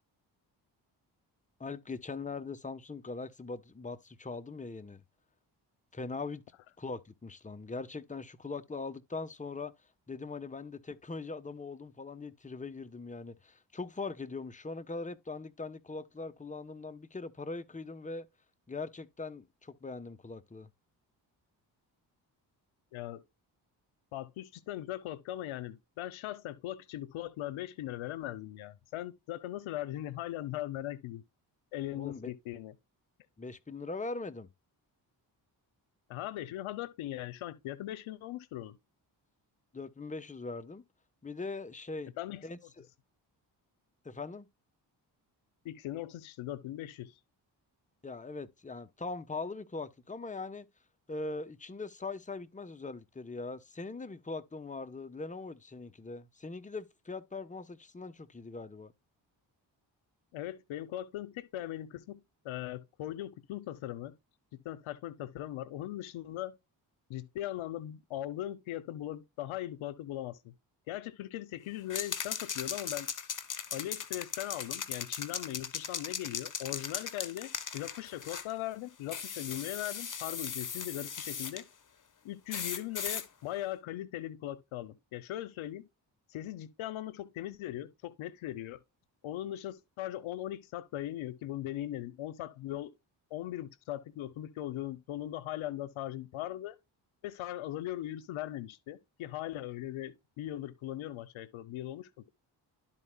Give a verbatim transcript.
Alp geçenlerde Samsung Galaxy Buds Buds üç aldım ya yeni. Fena bir kulaklıkmış lan. Gerçekten şu kulaklığı aldıktan sonra dedim hani ben de teknoloji adamı oldum falan diye tribe girdim yani. Çok fark ediyormuş. Şu ana kadar hep dandik dandik kulaklıklar kullandığımdan bir kere parayı kıydım ve gerçekten çok beğendim kulaklığı. Ya Batu üç cidden güzel kulaklık ama yani ben şahsen kulak için bir kulaklığa beş bin lira veremezdim ya. Sen zaten nasıl verdiğini hala daha merak ediyorum. Elinin Oğlum nasıl be gittiğini. beş bin lira vermedim. Ha beş bin ha dört bin yani şu anki fiyatı beş bin olmuştur onun. dört bin beş yüz verdim. Bir de E şey tam ikisinin headset- ortası. efendim. İkisinin ortası işte dört bin beş yüz. Ya evet yani tam pahalı bir kulaklık ama yani e, içinde say say bitmez özellikleri ya. Senin de bir kulaklığın vardı. Lenovo'ydu seninki de. Seninki de fiyat performans açısından çok iyiydi galiba. Evet benim kulaklığın tek beğenmediğim kısmı e, koyduğum kutunun tasarımı. Cidden saçma bir tasarım var. Onun dışında ciddi anlamda aldığım fiyata bula- daha iyi bir kulaklık bulamazsın. Gerçi Türkiye'de sekiz yüz liraya falan satılıyordu ama ben AliExpress'ten aldım. Yani Çin'den mi yurt dışından ne geliyor? Orijinal geldi. yüz altmış lira kulaklığa verdim. yüz altmış lira gümrüğe verdim. Kargo ücretsiz de garip bir şekilde. üç yüz yirmi liraya bayağı kaliteli bir kulaklık aldım. Ya şöyle söyleyeyim. Sesi ciddi anlamda çok temiz veriyor. Çok net veriyor. Onun dışında sadece on on iki saat dayanıyor ki bunu deneyimledim. on saatlik bir yol, on bir buçuk saatlik bir otobüs yolculuğunun sonunda halen daha şarjım vardı. Ve şarj azalıyor uyarısı vermemişti. Ki hala öyle ve bir yıldır kullanıyorum aşağı yukarı. Bir yıl olmuş mu?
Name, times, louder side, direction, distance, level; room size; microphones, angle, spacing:
voice 1, 1.6-5.0 5.9-6.4 6.8-9.7 10.1-18.3 18.7-20.7 32.0-32.3 33.4-34.5 39.7-40.8 41.2-42.1 42.4-42.9 44.0-44.5 48.0-50.7 51.1-58.9, left 3 dB, 15° left, 1.0 m, -41 dB
voice 2, 22.9-23.2 24.1-31.2 31.7-32.7 36.1-38.8 42.2-42.4 45.6-47.1 60.3-64.2 64.6-66.5 67.1-70.5 70.9-73.1 73.7-81.7 82.2-85.9 86.3-88.8 89.2-92.9 93.3-96.8 97.2-102.2, left 13 dB, 80° left, 0.8 m, -39 dB
sound 1, 71.9-78.5 79.1-81.6 82.5-83.3, left 7 dB, 40° left, 1.4 m, -38 dB
12.5 x 4.3 x 2.3 m
supercardioid pair, 50°, 48 cm